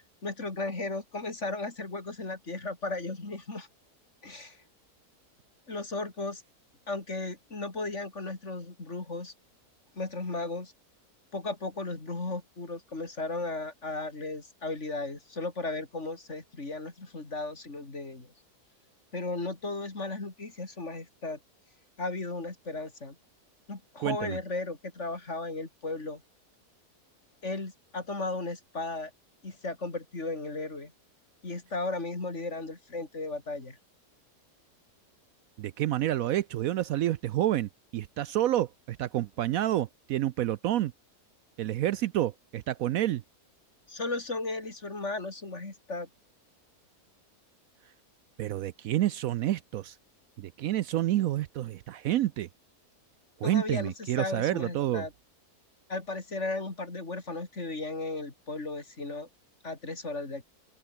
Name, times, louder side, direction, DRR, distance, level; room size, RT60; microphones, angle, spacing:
voice 1, 0.2-3.7 4.2-4.6 5.7-6.4 6.9-9.3 10.0-10.7 11.3-18.3 19.1-21.4 22.0-23.2 23.7-26.2 27.4-29.1 29.4-30.9 31.4-33.8 43.9-46.1 53.4-55.1 55.9-59.3 59.6-60.4, left 3 dB, 45° left, 3.9 m, -35 dB
voice 2, 24.0-24.4 35.6-40.9 41.6-43.2 48.4-50.0 50.4-52.5 53.4-55.1, right 13 dB, 70° right, 0.9 m, -29 dB
open air
omnidirectional pair, 1.6 m